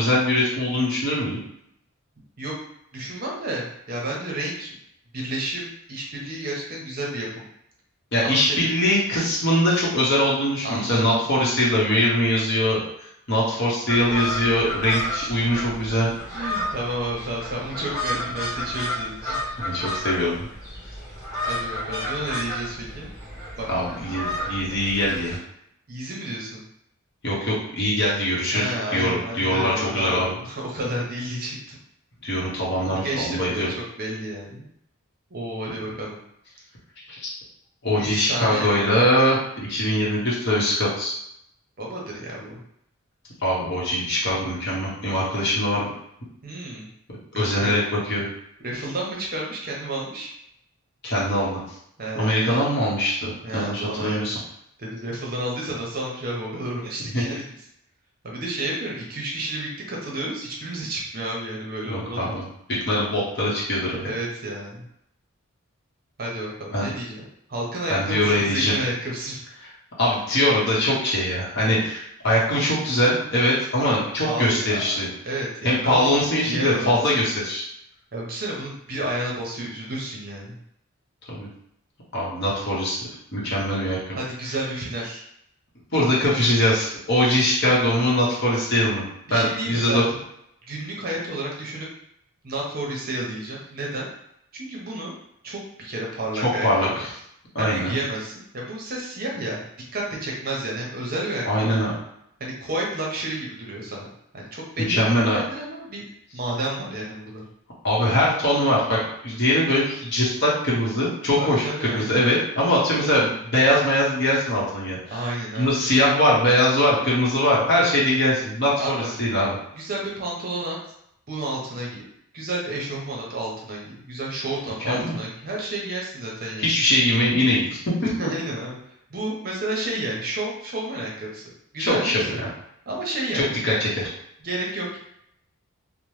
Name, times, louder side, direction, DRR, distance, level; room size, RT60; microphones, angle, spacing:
voice 1, 0.0-1.4 8.1-12.8 13.3-16.1 19.6-20.5 23.7-25.4 27.2-30.3 32.2-33.7 37.1-37.3 37.8-41.1 43.4-45.9 47.3-48.3 51.0-51.6 52.2-54.4 57.1-57.2 61.9-62.4 62.9-64.1 66.7-66.9 67.9-68.7 70.0-75.1 75.6-77.6 81.4-81.5 82.1-84.0 85.9-89.0 89.3-90.0 96.6-97.1 97.5-98.0 101.4-101.9 104.9-105.4 107.8-111.7 111.9-115.3 115.5-119.5 124.9-125.2 126.6-127.7 128.0-128.1 131.8-132.2 133.3-134.1, left 1 dB, 50° left, -5 dB, 0.9 m, -22 dB
voice 2, 2.9-4.7 5.1-7.4 8.2-8.7 10.6-11.2 15.2-15.5 16.3-19.4 21.5-23.1 23.6-23.7 25.9-26.6 28.5-31.8 32.8-34.7 35.3-36.2 38.0-39.0 41.8-42.6 46.4-46.9 47.3-47.7 48.6-50.3 52.0-52.6 53.4-54.3 54.8-57.4 58.2-62.4 64.1-64.9 66.2-67.2 67.5-69.4 74.2-74.8 75.2-76.1 76.4-77.1 78.1-80.6 84.1-85.3 89.3-90.1 90.7-91.9 92.4-94.1 94.5-95.1 95.4-97.0 97.6-99.6 99.9-101.7 102.4-104.1 104.3-106.0 106.3-107.4 111.4-112.2 115.1-115.9 118.8-119.1 119.8-120.8 121.3-122.0 122.3-126.7 128.2-128.8 129.1-131.4 131.7-132.4 132.9-133.6 134.4-135.0, right 1 dB, 40° right, -2 dB, 0.6 m, -31 dB
sound 1, 13.9-25.4, left 1 dB, 15° left, 0.9 m, -31 dB
2.9 x 2.0 x 3.1 m, 0.74 s
head